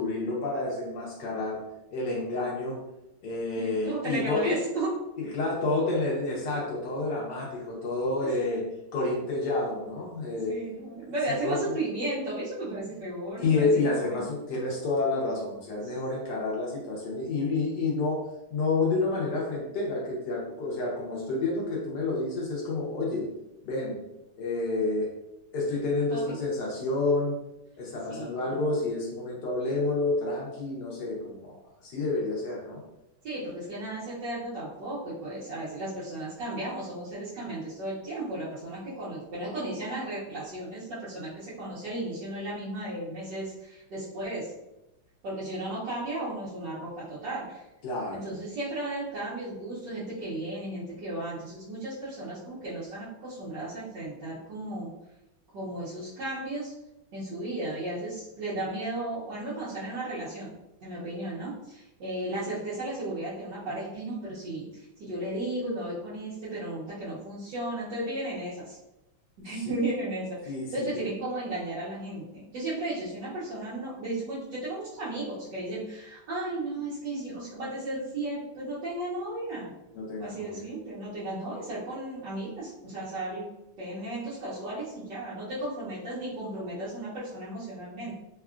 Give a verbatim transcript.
para desenmascarar el engaño. Eh, no, telenovelesco. Y, y claro, todo, tele, exacto, todo dramático, todo eh, corintellado, ¿no? Eh, sí, pero hace más sufrimiento, eso me parece peor. Y, y hace más, tienes toda la razón, o sea, es mejor encarar la situación y, y, y no, no de una manera frentera, que te, o sea, como estoy viendo que tú me lo dices, es como, oye, ven, eh, estoy teniendo esta sensación, está pasando sí. algo, si es un momento hablémoslo, tranqui, no sé, como así debería ser, ¿no? Sí, porque es que nada es eterno tampoco, y pues a veces las personas cambiamos, somos seres cambiantes todo el tiempo. La persona que conoce, pero cuando inician las relaciones, la persona que se conoce al inicio no es la misma de meses después, porque si uno no cambia, uno es una roca total. Claro. Entonces siempre va a haber cambios, gustos, gente que viene, gente que va. Entonces muchas personas como que no están acostumbradas a enfrentar como, como esos cambios en su vida, y a veces les da miedo, bueno, cuando están en una relación, en mi opinión, ¿no? Eh, la certeza, la seguridad de una pareja, no, pero si, si yo le digo y me voy con este, pero nota que no funciona, entonces viven en esas. viven en esas. Sí, entonces sí. tienen como engañar a la gente. Yo siempre he dicho, si una persona no, yo tengo muchos amigos que dicen, ay, no, es que yo soy capaz de ser fiel, pues no tenga novia. No tenga Así de simple, no tengas novia, sal con amigas, o sea, sal en eventos casuales y ya, no te comprometas ni comprometas a una persona emocionalmente.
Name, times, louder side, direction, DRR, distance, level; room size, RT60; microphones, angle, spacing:
voice 1, 0.0-1.6 1.9-2.8 3.2-4.6 5.2-8.6 8.9-10.5 11.4-11.7 13.4-18.2 18.5-23.3 23.6-24.0 24.4-25.1 25.5-27.4 27.8-31.6 31.8-32.8 47.8-48.3 69.5-69.7 70.5-71.1 79.9-80.6, left 3 dB, 65° left, -3 dB, 1.1 m, -29 dB
voice 2, 3.6-4.9 10.5-14.2 15.8-15.9 26.1-26.3 28.1-28.6 33.2-44.5 45.2-47.6 48.1-54.9 55.5-56.7 57.1-60.5 60.8-68.8 69.4-79.7 80.2-83.5 83.8-88.1, right 1 dB, 65° right, -10 dB, 1.3 m, -35 dB
3.6 x 2.2 x 2.4 m, 0.92 s
omnidirectional pair, 2.3 m